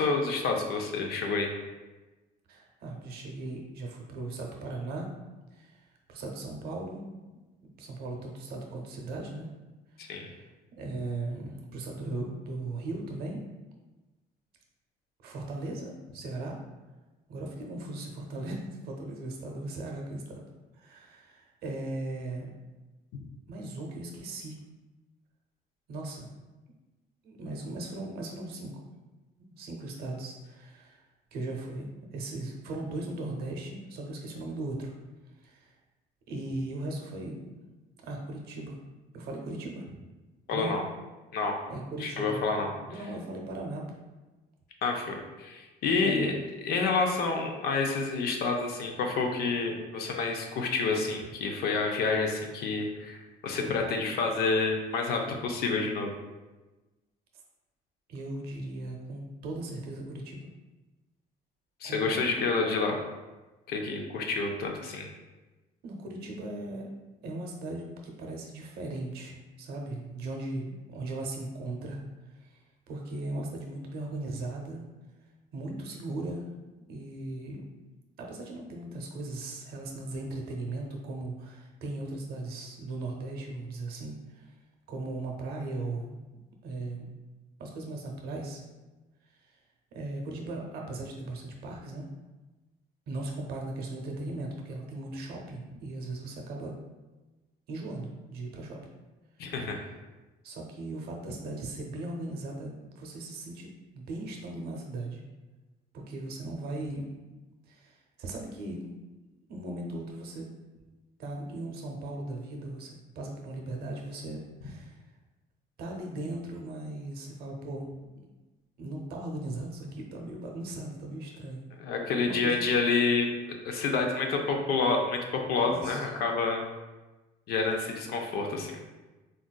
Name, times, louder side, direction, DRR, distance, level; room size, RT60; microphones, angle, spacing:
voice 1, 0.0-1.5 10.0-10.3 40.5-40.8 41.3-41.5 42.0-42.7 44.8-46.3 46.6-56.1 61.8-63.0 63.7-65.1 99.4-99.8 121.8-123.3 123.6-126.6 127.5-128.7, left 4 dB, 70° left, 2 dB, 0.5 m, -28 dB
voice 2, 2.5-5.1 5.5-5.8 6.1-7.0 7.8-9.5 9.9-10.4 10.7-13.4 15.2-16.6 17.3-20.4 20.7-22.5 23.5-24.6 25.9-26.3 27.2-28.8 29.4-31.0 31.3-34.9 35.4-35.7 36.3-37.6 38.0-38.8 39.1-39.9 40.5-40.8 41.7-44.0 46.0-46.4 51.2-51.3 58.1-60.5 61.8-62.0 65.8-66.9 67.2-72.0 72.3-74.8 75.5-76.5 76.9-77.7 78.2-84.6 84.9-86.2 86.6-87.1 87.6-88.6 89.5-89.6 89.9-92.1 93.1-96.7 97.7-98.8 99.4-99.5 100.4-105.2 105.9-107.1 107.7-108.9 109.5-110.5 111.2-115.0 115.8-117.9 118.1-118.3 118.8-121.6 122.2-122.6 125.5-126.1, right 2 dB, 70° right, 0 dB, 0.7 m, -38 dB
3.8 x 2.3 x 2.2 m, 1.2 s
cardioid pair, 110°, 17 cm